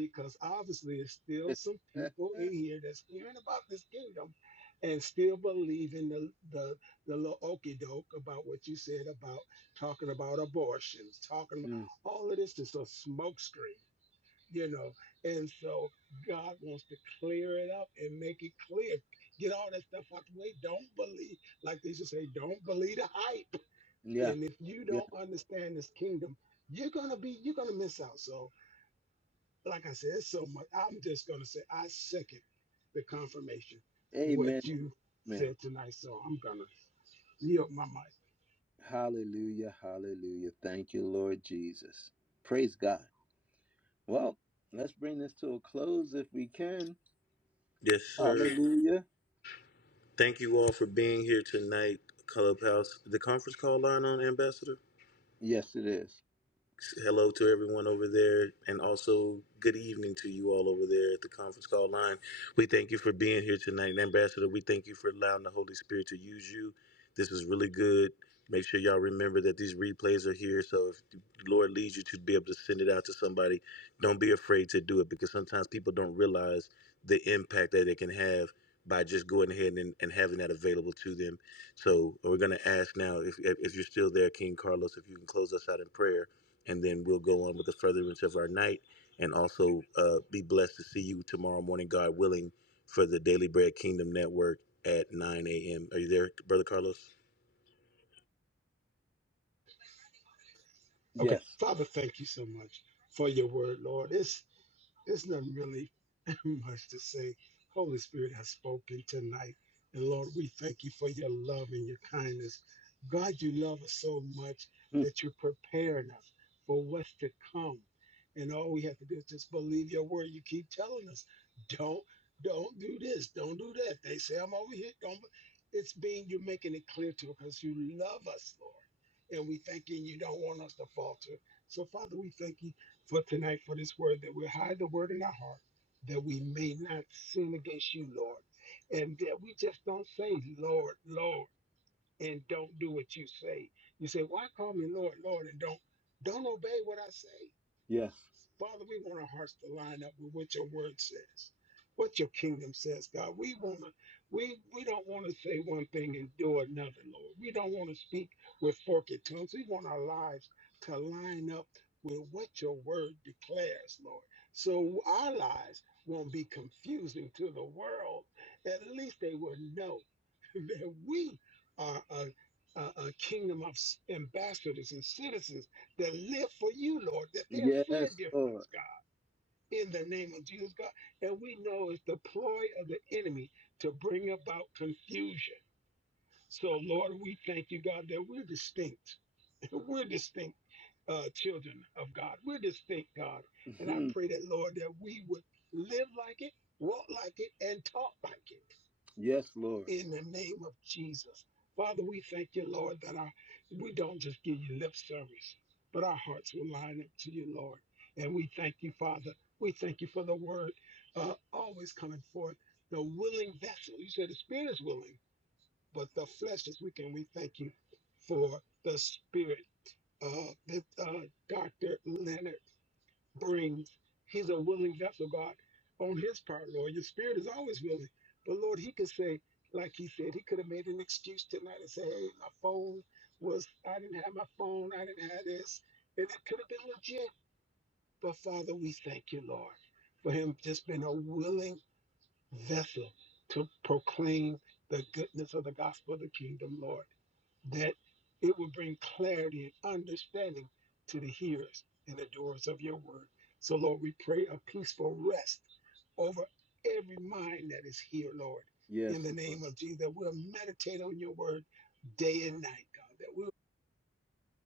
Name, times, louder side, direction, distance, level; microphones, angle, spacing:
voice 1, 0.0-13.8 14.5-19.0 19.4-23.6 24.2-26.4 26.7-28.8 29.6-32.4 32.9-33.8 34.2-34.9 35.3-36.7 37.1-38.1 99.8-100.5 101.2-102.8 103.1-104.4 105.1-105.9 106.3-107.3 107.7-109.5 109.9-114.7 115.0-116.2 116.7-117.8 118.4-121.4 121.7-128.7 129.3-131.4 131.7-135.6 136.0-141.5 142.2-143.7 144.0-145.8 146.2-147.5 148.6-151.5 152.0-161.6 162.0-165.8 166.1-170.0 170.4-172.3 172.7-178.3 178.7-179.0 179.7-183.5 183.8-185.6 186.5-189.2 189.7-195.4 195.7-196.5 196.8-198.6 199.9-201.4 201.8-205.5 205.9-209.3 209.6-212.5 212.9-215.2 215.9-217.7 218.3-219.6 220.2-222.6 223.3-223.9 224.3-225.5 226.0-228.1 228.5-229.4 229.7-233.0 233.4-235.8 236.2-237.3 238.2-239.8 240.2-241.8 242.5-244.6 244.9-247.0 247.6-247.9 248.4-250.7 251.1-251.8 252.1-253.3 253.6-255.6 256.2-256.5 256.8-258.6 259.1-263.5, right 1 dB, 35° right, 5.7 m, -38 dB
voice 2, 1.9-2.5 11.6-11.9 24.0-24.3 24.9-25.0 34.1-34.6 35.3-35.5 38.8-42.1 42.4-43.0 44.1-44.3 44.7-47.0 48.2-49.0 55.4-56.2 101.1-101.4 114.9-115.1 147.9-148.3 177.5-178.6 193.7-194.1 199.2-199.9 258.9-259.5, equal, 10° right, 2.8 m, -35 dB
voice 3, 47.8-48.6 49.5-49.6 50.2-52.0 52.3-54.8 56.8-66.7 67.2-68.1 68.5-76.7 77.0-78.5 78.9-86.3 86.7-88.8 89.2-92.5 92.9-94.6 94.8-97.1, left 2 dB, 55° left, 3.9 m, -31 dB
head